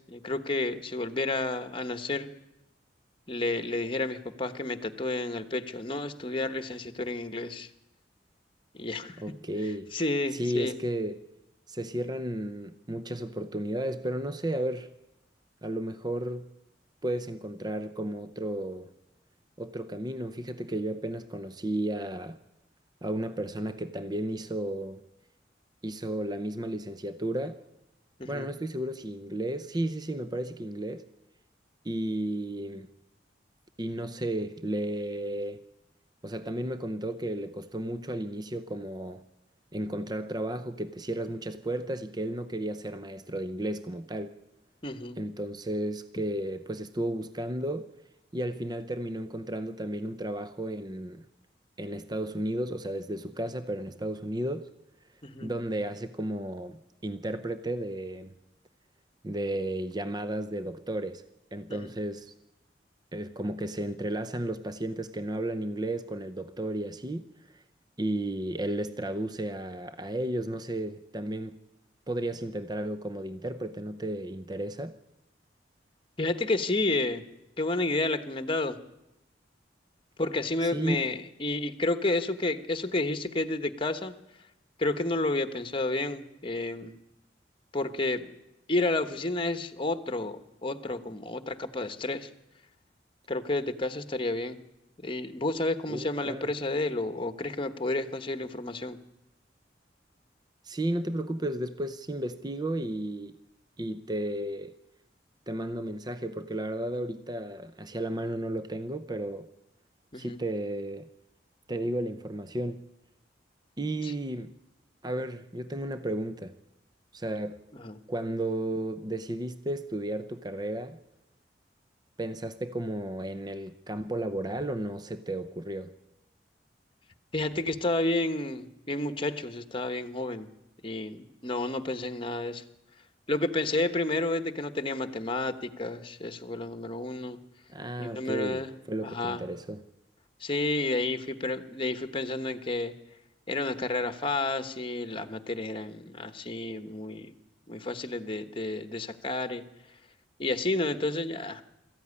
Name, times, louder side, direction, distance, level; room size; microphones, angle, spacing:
voice 1, 0.0-2.3 3.3-7.7 8.7-9.2 9.6-10.7 28.2-28.5 44.8-45.2 55.2-55.5 61.7-61.9 76.2-77.2 77.6-78.8 80.2-84.1 84.8-86.9 87.7-88.4 88.7-92.3 93.3-94.6 95.0-99.0 110.1-110.4 114.0-114.1 117.7-117.9 127.3-130.5 130.8-132.6 133.3-137.4 138.0-138.7 139.0-139.4 140.4-142.9 143.5-147.3 147.7-149.6 150.4-151.6, left 2 dB, 30° left, 1.2 m, -31 dB
voice 2, 9.2-9.9 10.3-11.2 11.7-14.9 15.6-16.5 17.0-18.9 19.6-22.4 23.0-25.0 25.8-27.6 28.2-31.1 31.8-32.9 33.8-35.6 36.2-39.2 39.7-44.4 45.2-47.9 48.3-51.2 51.8-54.7 55.4-58.4 59.2-61.2 61.5-62.3 63.1-67.6 68.0-71.6 72.1-75.0 80.6-81.0 95.9-96.5 100.6-103.4 103.8-104.8 105.5-109.5 110.2-111.1 111.7-112.9 113.8-114.5 115.0-116.6 117.1-117.6 118.1-121.0 122.2-125.9 137.7-138.6 138.9-139.8, right 1 dB, 25° right, 0.7 m, -33 dB
22.0 x 14.5 x 9.8 m
head